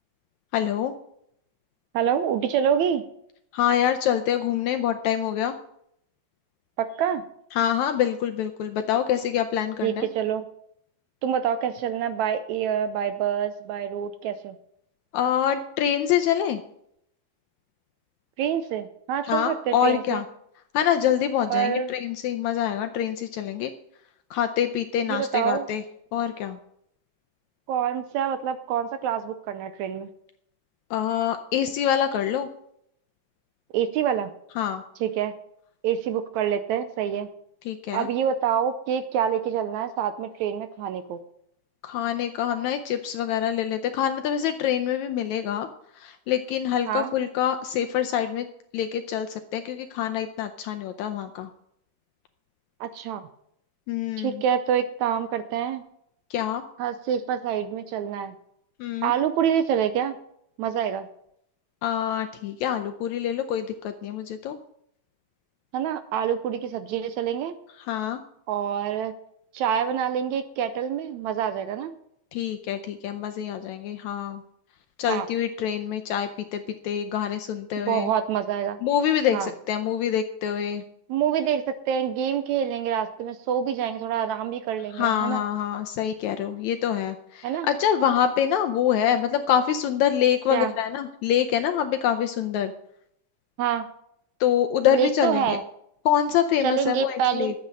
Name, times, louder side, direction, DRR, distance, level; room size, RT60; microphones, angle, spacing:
voice 1, 0.5-0.9 3.5-5.6 7.6-10.1 15.1-16.6 19.2-20.2 20.7-23.7 24.3-25.8 26.1-26.6 30.9-32.5 34.6-34.8 37.7-38.1 41.8-45.7 46.0-48.5 48.7-51.5 53.9-54.4 56.3-56.6 58.8-59.1 61.8-64.6 67.9-68.2 72.3-74.4 75.0-78.1 78.8-80.8 84.9-92.7 94.4-95.6 96.1-97.5, left 9 dB, 75° left, 7 dB, 1.9 m, -25 dB
voice 2, 1.9-3.0 6.8-7.2 9.8-10.5 11.2-14.5 18.4-20.2 21.5-21.9 25.1-25.7 27.7-30.1 33.7-34.3 35.0-35.3 35.8-37.3 37.9-41.2 46.9-47.2 52.8-53.2 54.2-55.8 56.8-58.3 59.0-60.2 60.6-61.1 65.7-67.5 68.5-69.1 69.5-71.9 75.1-75.3 77.9-78.8 79.3-79.5 81.1-85.4 87.4-87.7 90.5-90.7 93.6-93.9 94.9-95.6 96.6-97.5, right 8 dB, 75° right, 11 dB, 1.8 m, -26 dB
12.0 x 8.5 x 6.3 m, 0.73 s
omnidirectional pair, 3.6 m